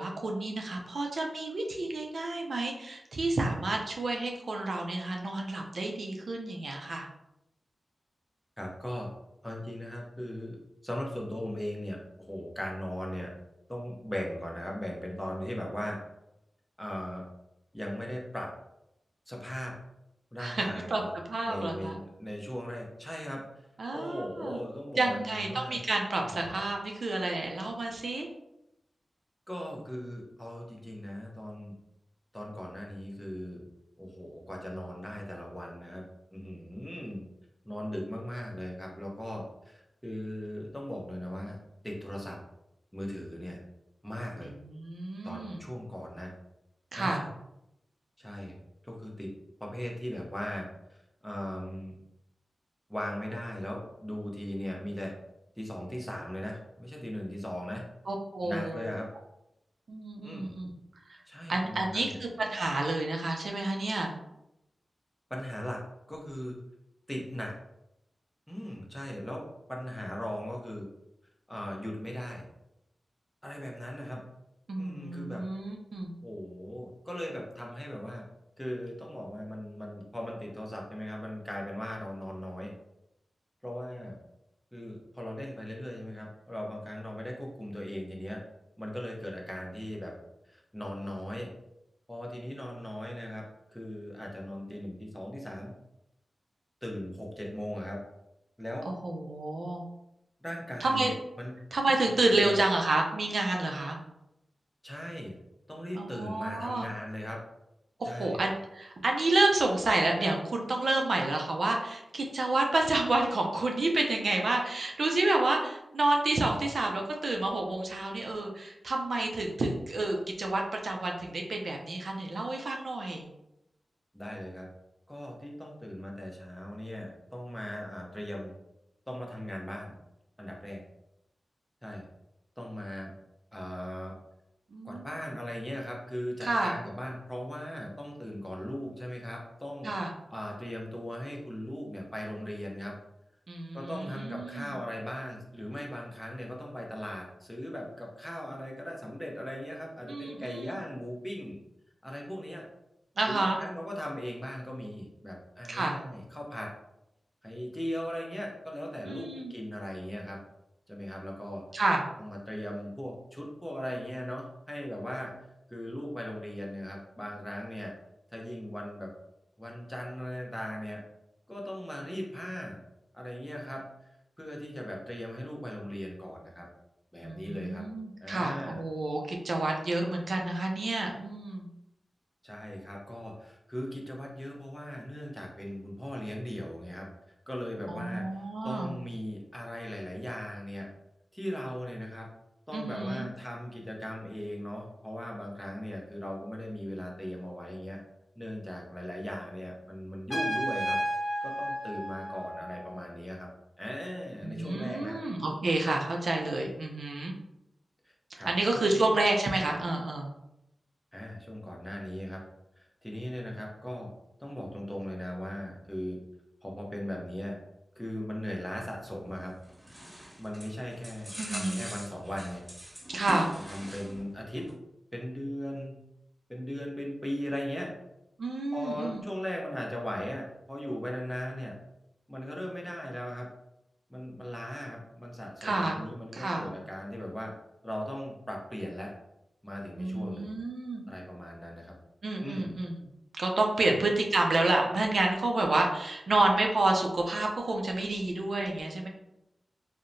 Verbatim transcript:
ว่าคุณนี่นะคะพอจะมีวิธีง่ายๆไหมที่สามารถช่วยให้คนเราเนี่ยนะคะนอนหลับได้ดีขึ้นอย่างเงี้ยค่ะครับก็เอาจริงๆนะครับคือสำหรับส่วนตัวผมเองเนี่ยโอ้โฮการนอนเนี่ยต้องแบ่งก่อนนะครับแบ่งเป็นตอนที่แบบว่าอ่ายังไม่ได้ปรับสภาพร่างกายก่อนปรับสภาในในพเหรอคะในช่วงแรกใช่ครับอโอ้โฮาต้องบอกยังไงต้องเลยนะครับว่า มีการปรับสภาพนี่คืออะไรไหนเล่ามาสิก็คือเอาจริงๆนะตอนตอนก่อนหน้านี้คือโอ้โฮกว่าจะนอนได้แต่ละวันนะครับอื้อฮือนอนดึกมากๆเลยครับแล้วก็คือต้องบอกเลยนะว่าติดโทรศัพท์มือถือเนี่ยมากเลยอืตอนมช่วงก่อนนะอาค่ะใช่ก็คือติดประเภทที่แบบว่าเอ่อวางไม่ได้แล้วดูทีเนี่ยมีแต่ตีสองตีสามเลยนะไม่ใช่ตีหนึ่งตีสองนะโอ้โฮหนักเลยอะครับอือืม มๆๆอันใช่เป็นออันนี้ย่างงั้นคือปัญหาเลยนะคะใช่ไหมคะเนี่ยปัญหาหลักก็คือติดหนักอืมใช่แล้วปัญหารองก็คืออ่าหยุดไม่ได้อะไรแบบนั้นน่ะครับอือืมคือแบบมโอ้โฮก็เลยแบบทำให้แบบว่าคือต้องบอกว่ามันมันพอมันติดโทรศัพท์ใช่ไหมครับมันกลายเป็นว่าเรานอนน้อยเพราะว่าคือพอเราเล่นไปเรื่อยๆใช่ไหมครับเราบางครั้งเราไม่ได้ควบคุมตัวเองทีเนี้ยมันก็เลยเกิดอาการที่แบบนอนน้อย พอทีนี้นอนน้อยนะครับคืออาจจะนอนตีหนึ่งตีสองตีสามตื่นหกถึงเจ็ดโมงอะครับแล้วโอ้โฮร่างกายทำไมเนี่ยมันทำไมถึงตื่นเร็วจังอะคะมีงานเหรอคะใช่ต้องรีบอ๋ตื่นมาอ ทำงานเลยครับใช่โอ้โฮอันอันนี้เริ่มสงสัยแล้วเดี๋ยวคุณต้องเริ่มใหม่แล้วค่ะว่ากิจวัตรประจำวันของคุณนี่เป็นยังไงบ้างดูซิแบบว่านอนตีสองตีสามแล้วก็ตื่นมาหกโมงเช้านี่เออทำไมถึงถึงเอ่อกิจวัตรประจำวันถึงได้เป็นแบบนี้คะไหนเล่าให้ฟังหน่อยได้เลยครับก็ที่ต้องตื่นมาแต่เช้าเนี่ยต้องมาอ่าเตรียมต้องมาทำงานบ้านอันดับแรกใช่ต้องมาอ่ากวาดบ้านอะไรเงี้ยครับคือจัดค่ะการกับบ้านเพราะว่าต้องตื่นก่อนลูกใช่ไหมครับต้องค่ะอ่าเตรียมตัวให้คุณลูกเนี่ยไปโรงเรียนครับอืก็ต้องทำกับข้าวอะไรมบ้างหรือไม่บางครั้งเนี่ยก็ต้องไปตลาดซื้อแบบกับข้าวอะไรก็ได้สำเร็จอะไรเงี้ยครับอาจอืจะเป็นไก่ย่างมหมูปิ้งอะไรพวกเนี้ย หรือบางครั้งๆอะฮะเราก็ทำเองบ้างก็มีแบบอาค่ะง่ายๆข้าวผัดไข่เจียวอะไรเงี้ยก็แล้วแต่อืลูกจะกินมอะไรอย่างเงี้ยครับใช่ไหมครับแล้วก็ค่ะต้องมาเตรียมพวกชุดพวกอะไรอย่างเงี้ยเนาะให้แบบว่าคือลูกไปโรงเรียนเนี่ยครับบางครั้งเนี่ยถ้ายิ่งวันแบบวันจันทร์อะไรต่างๆเนี่ยก็ต้องมารีดผ้าอะไรเงี้ยครับเพื่อที่จะแบบเตรียมให้ลูกไปโรงเรียนก่อนน่ะครับแบอืบนี้เลยครับมอา ค่ะโอ้โฮกิจวัตรเยอะเหมือนกันนะคะเนี่ยอืมใช่ครับก็คือกิจวัตรเยอะเพราะว่าเนื่องจากเป็นคุณพ่อเลี้ยงเดี่ยวไงครับก็เลยแบบอ๋ว่าอต้องมีอะไรหลายๆอย่างเนี่ยที่เราเนี่ยนะครับต้องอือฮึแบบว่าทำกิจกรรมเองเนาะเพราะว่าบางครั้งเนี่ยคือเราก็ไม่ได้มีเวลาเตรียมเอาไว้อย่างเงี้ยเนื่องจากหลายๆอย่างเนี่ยมันมันยุ่งด้วยครับก็ต้องตื่นมาก่อนอะไรประมาณนี้อะครับอาในช่วงแรกนะอืมโอเคค่ะเข้าใจเลยอือฮึ อันนี้ก็ครับแล้วทีนี้ คือช่วงแรกใช่ไหมคะเออๆอาช่วงก่อนหน้านี้ครับทีนี้เนี่ยนะครับก็ต้องบอกตรงๆเลยนะว่าคือพอพอเป็นแบบเนี้ยคือมันเหนื่อยล้าสะสมอะครับมันไม่ใช่แค่อืทำแค่มวันสองวันไงค่ะมันทำเป็นอาทิตย์เป็นเดือนเป็นเดือนเป็นปีอะไรเงี้ยอืพอมช่วงๆแรกมันอาจจะไหวอะพออยู่ไปนานๆเนี่ยมันก็เริ่มไม่ได้แล้วอะครับมันมันล้าอะครับมันสะสมค่ะทีนี้มันก็ค่ะเกิดอาการที่แบบว่าเราต้องปรับเปลี่ยนแล้วมาถึงในอืช่วงหนึ่ง อะไรมประมาณนั้นนะครับอือืมมๆๆก็ต้องเปลี่ยนพฤติกรรมแล้วล่ะไม่งั้นก็แบบว่านอนไม่พอสุขภาพก็คงจะไม่ดีด้วยอย่างเงี้ยใช่ไหม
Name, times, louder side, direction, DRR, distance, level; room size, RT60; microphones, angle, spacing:
voice 1, 0.0-7.1 20.4-20.6 20.9-21.0 21.3-22.0 23.8-24.6 25.0-28.3 44.4-45.6 46.9-47.2 58.1-58.8 59.9-60.7 61.1-61.2 61.5-64.2 74.7-76.1 98.9-99.8 100.8-101.1 101.7-104.0 106.0-106.9 108.0-123.3 134.7-135.1 136.4-136.7 139.8-140.1 143.5-144.8 150.1-150.8 153.2-153.6 155.7-156.0 159.0-159.5 161.7-162.0 177.2-181.7 187.9-188.9 192.7-193.2 204.4-207.3 208.4-210.3 221.4-221.9 223.1-223.5 228.4-229.2 235.6-236.0 236.3-236.7 240.0-241.0 242.2-242.9 243.3-249.1, right 2 dB, 75° right, 1 dB, 0.4 m, -29 dB
voice 2, 8.6-9.1 9.4-10.6 10.8-13.3 13.7-16.0 16.8-17.3 17.7-18.6 19.3-19.8 20.3-21.1 21.4-23.5 23.9-25.8 26.3-26.5 29.5-31.7 32.3-33.6 34.0-36.0 36.3-37.2 37.6-41.6 41.8-42.4 42.9-43.6 44.0-44.5 45.2-46.3 47.0-47.3 48.2-48.5 48.8-49.3 49.6-51.9 52.9-55.1 55.5-57.8 58.4-59.1 60.2-60.5 61.3-62.2 65.3-66.6 67.1-67.6 68.5-70.9 71.5-72.5 73.4-74.2 74.8-75.4 76.2-78.2 78.6-82.7 83.6-84.2 84.7-88.4 88.8-90.1 90.5-91.5 92.1-93.4 93.7-95.7 96.8-98.0 98.6-98.9 100.4-101.6 102.3-102.6 104.8-105.3 105.7-107.4 108.0-108.4 124.1-124.7 125.1-128.5 129.1-129.9 130.4-130.8 131.8-132.0 132.6-133.1 133.5-134.2 134.8-139.9 140.3-143.0 143.7-151.6 152.0-152.7 153.3-156.7 157.4-160.4 160.9-161.7 162.2-165.4 165.7-167.9 168.3-169.1 169.6-171.0 171.5-172.8 173.1-174.1 174.4-176.7 177.1-177.9 178.2-178.8 182.4-187.1 187.5-190.9 191.3-192.3 192.7-198.0 198.4-201.0 201.4-203.5 203.8-205.2 208.0-208.5 208.9-209.2 211.1-212.4 212.8-214.1 214.4-216.2 216.6-217.6 218.0-219.5 220.4-222.6 223.7-224.7 225.1-226.0 226.5-227.9 228.7-231.7 232.3-233.5 234.1-237.5 237.8-239.2 239.6-240.5 241.1-242.0 242.4-242.8 243.8-244.0, equal, 10° left, -1 dB, 0.7 m, -38 dB
Trumpet, 200.3-202.9, equal, 45° left, 1.0 m, -33 dB
sound 1, 219.4-224.3 224.6-224.7, right 1 dB, 30° right, 1.4 m, -42 dB
2.7 x 2.1 x 2.5 m, 0.85 s
cardioid pair, 45°, 0 cm